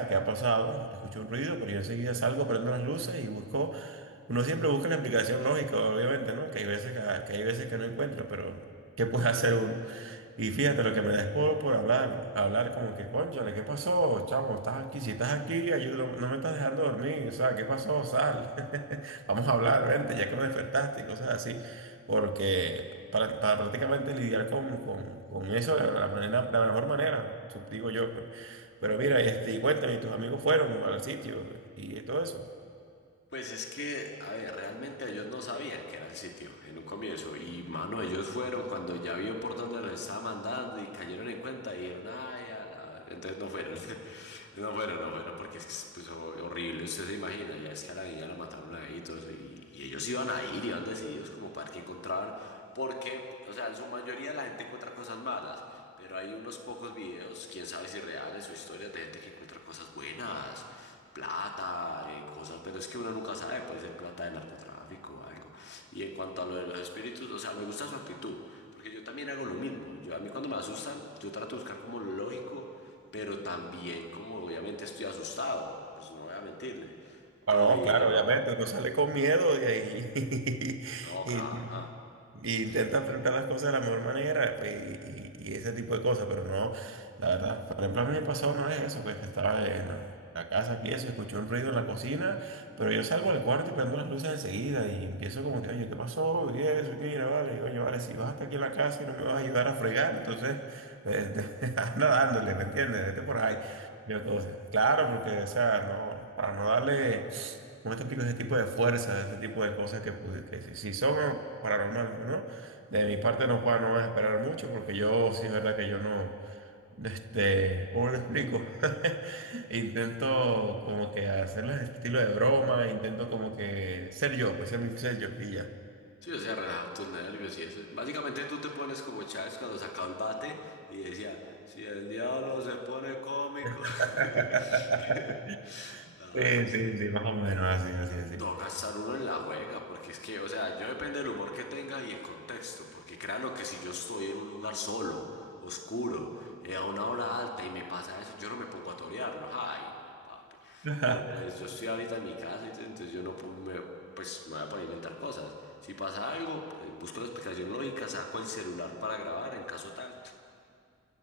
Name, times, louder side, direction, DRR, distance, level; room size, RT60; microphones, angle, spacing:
voice 1, 0.0-8.6 9.0-32.5 77.5-81.6 82.3-103.8 104.1-107.6 107.8-116.3 117.0-125.7 133.6-135.2 135.5-136.0 136.3-138.4 150.8-151.2, right 3 dB, 85° right, 8 dB, 1.4 m, -30 dB
voice 2, 33.3-77.2 77.5-78.2 81.0-81.9 126.2-135.3 135.6-136.7 138.4-153.9 154.2-160.3, left 2 dB, 55° left, 3 dB, 2.5 m, -38 dB
29.5 x 15.0 x 9.0 m, 2.3 s
head